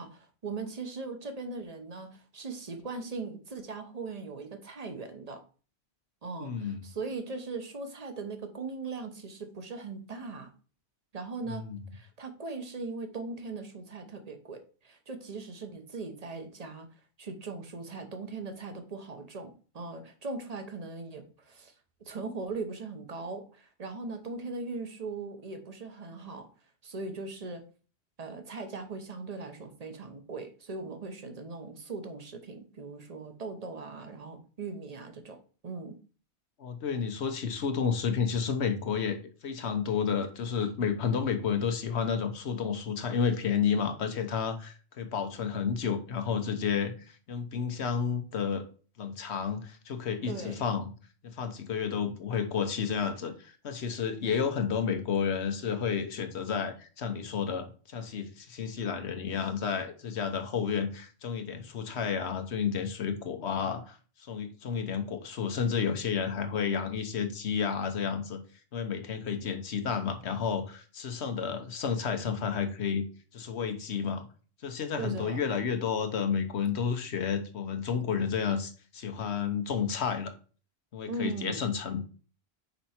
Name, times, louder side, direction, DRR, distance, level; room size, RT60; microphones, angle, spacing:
voice 1, 0.0-5.4 6.2-10.5 11.1-11.7 11.9-16.9 17.2-21.7 22.0-26.5 26.8-27.6 28.2-36.0 50.3-50.6 75.0-75.4 81.1-81.7, right 3 dB, 40° right, 6 dB, 1.0 m, -39 dB
voice 2, 6.4-6.8 11.5-11.8 36.6-48.7 49.0-50.9 51.2-64.0 64.3-68.4 68.7-73.0 73.3-74.3 74.6-80.3 80.9-82.0, left 6 dB, 80° left, 7 dB, 1.2 m, -31 dB
5.6 x 4.5 x 4.3 m, 0.38 s
omnidirectional pair, 1.1 m